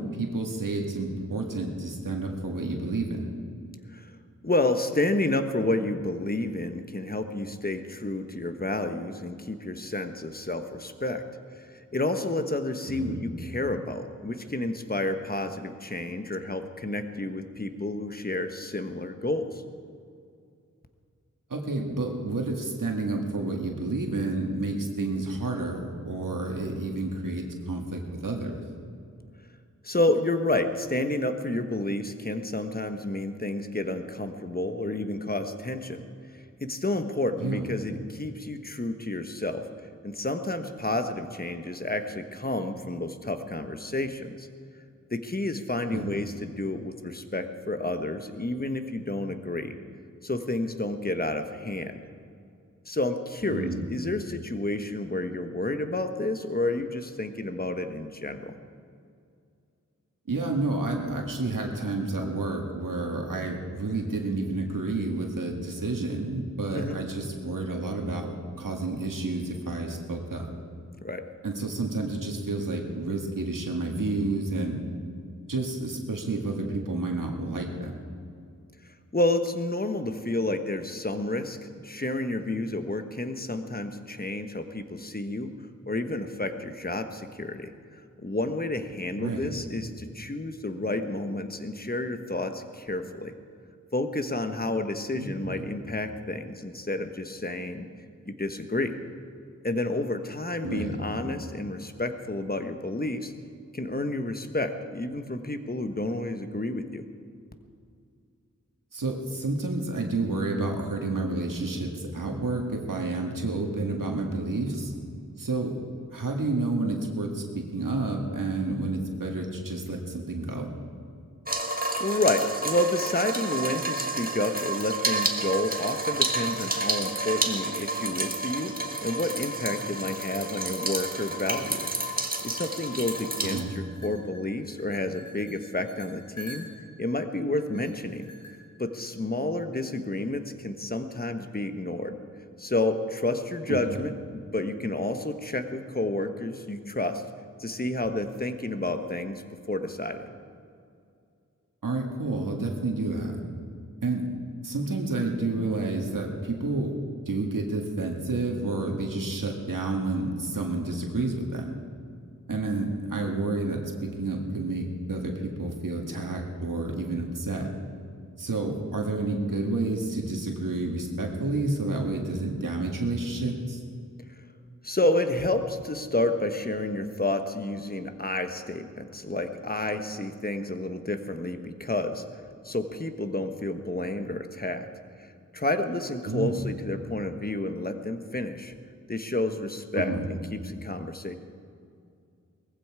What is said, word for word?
People say it's important to stand up for what you believe in. Well, standing up for what you believe in can help you stay true to your values and keep your sense of self respect. It also lets others see what you care about, which can inspire positive change or help connect you with people who share similar goals. Okay, but what if standing up for what you believe in makes things harder or it even creates conflict with others? So you're right, standing up for your beliefs can sometimes mean things get uncomfortable or even cause tension. It's still important Yeah. because it keeps you true to yourself, and sometimes positive changes actually come from those tough conversations. The key is finding Mhm. ways to do it with respect for others, even if you don't agree, so things don't get out of hand. So I'm curious, is there a situation where you're worried about this, or are you just thinking about it in general? Yeah, no, I've actually had times at work where I really didn't even agree with the decision, but I just worried a lot about causing issues if I spoke up. Right. And so sometimes it just feels like risky to share my views and just especially if other people might not like them. Well, it's normal to feel like there's some risk. Sharing your views at work can sometimes change how people see you or even affect your job security. One way to handle Right. this is to choose the right moments and share your thoughts carefully. Focus on how a decision might impact things instead of just saying you disagree. And then over time, being Right. honest and respectful about your beliefs can earn you respect, even from people who don't always agree with you. So sometimes I do worry about hurting my relationships at work if I am too open about my beliefs. So how do you know when it's worth speaking up and when it's better to just let something go? Right. Well, deciding when to speak up or let things go often depends on how important the issue is to you and what impact it might have on your work or values. If something goes against your core beliefs or has a big effect on the team, it might be worth mentioning. But smaller disagreements can sometimes be ignored. So trust your Mhm. judgment, but you can also check with coworkers you trust to see how they're thinking about things before deciding. All right, cool. I'll definitely do that. And sometimes I do realize that people do get defensive or they just shut down when someone disagrees with them. And then I worry that speaking up could make the other people feel attacked or even upset. So, are there any good ways to disagree respectfully so that way it doesn't damage relationships? So it helps to start by sharing your thoughts using I statements, like I see things a little differently because, so people don't feel blamed or attacked. Try to listen closely to Mm, their point of view and let them finish. This shows respect and keeps the conversation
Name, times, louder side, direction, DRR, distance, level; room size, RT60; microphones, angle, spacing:
voice 1, 0.0-3.3 13.0-13.2 21.5-28.5 37.4-37.7 45.9-46.1 53.5-53.8 60.3-70.5 71.4-74.8 75.5-77.9 89.2-89.6 95.1-95.7 100.6-101.0 108.9-114.9 115.4-115.7 116.1-120.7 133.4-133.7 143.7-143.8 151.8-153.4 154.0-154.3 154.6-156.9 157.3-161.7 162.5-167.7 168.4-173.8 186.3-186.7 190.0-190.2, right 2 dB, 90° right, 2 dB, 1.8 m, -30 dB
voice 2, 4.4-11.2 11.6-19.6 29.8-36.1 36.6-39.6 40.0-44.5 45.1-49.7 50.2-52.0 52.9-58.6 66.7-67.0 71.0-71.3 79.1-81.6 81.8-85.5 85.9-87.7 88.2-93.3 93.9-97.9 98.3-98.9 99.6-103.3 103.7-107.0 122.0-132.0 132.4-136.7 137.0-138.3 138.8-142.2 142.6-144.1 144.5-147.2 147.6-149.4 149.7-150.3 174.8-182.2 182.6-184.9 185.5-188.7 189.1-191.4, left 2 dB, 30° left, 8 dB, 1.2 m, -30 dB
sound 1, 121.5-133.6, right 2 dB, 25° right, 1.6 m, -30 dB
sound 2, 133.5-137.0 137.6-138.5, equal, 65° left, 3.8 m, -47 dB
19.0 x 15.0 x 4.8 m, 2.4 s
wide cardioid pair, 50°, 32 cm